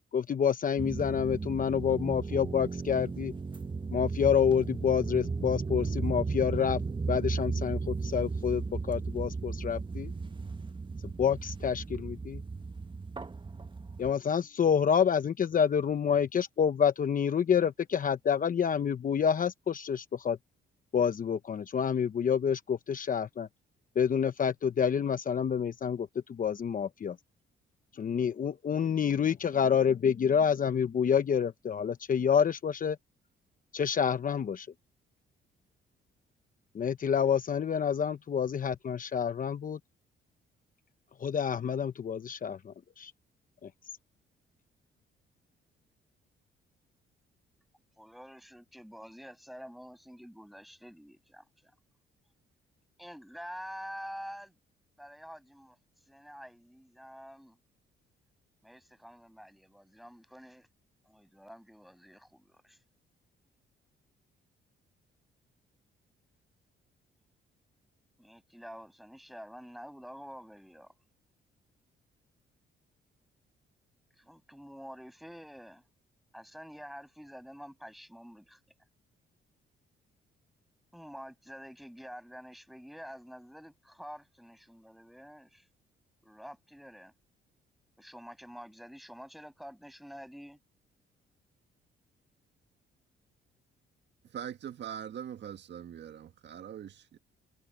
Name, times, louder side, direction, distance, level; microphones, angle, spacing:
voice 1, 0.1-3.3 3.9-6.8 7.1-10.1 11.2-12.4 14.0-20.4 20.9-23.5 23.9-27.2 27.9-33.0 33.7-34.7 36.7-39.8 41.2-43.1 43.6-43.7, left 7 dB, 45° left, 1.0 m, -28 dB
sound 1, 0.8-14.1, right 4 dB, 25° right, 1.3 m, -35 dB
voice 2, 48.0-51.7 53.0-54.6 55.0-55.8 56.1-57.6 58.6-60.7 61.1-62.8 68.2-70.9 74.2-75.8 76.3-78.6 80.9-85.7 86.2-87.1 88.0-90.6, equal, ahead, 7.0 m, -48 dB
voice 3, 94.2-97.2, right 9 dB, 60° right, 1.6 m, -42 dB
cardioid pair, 90°, 20 cm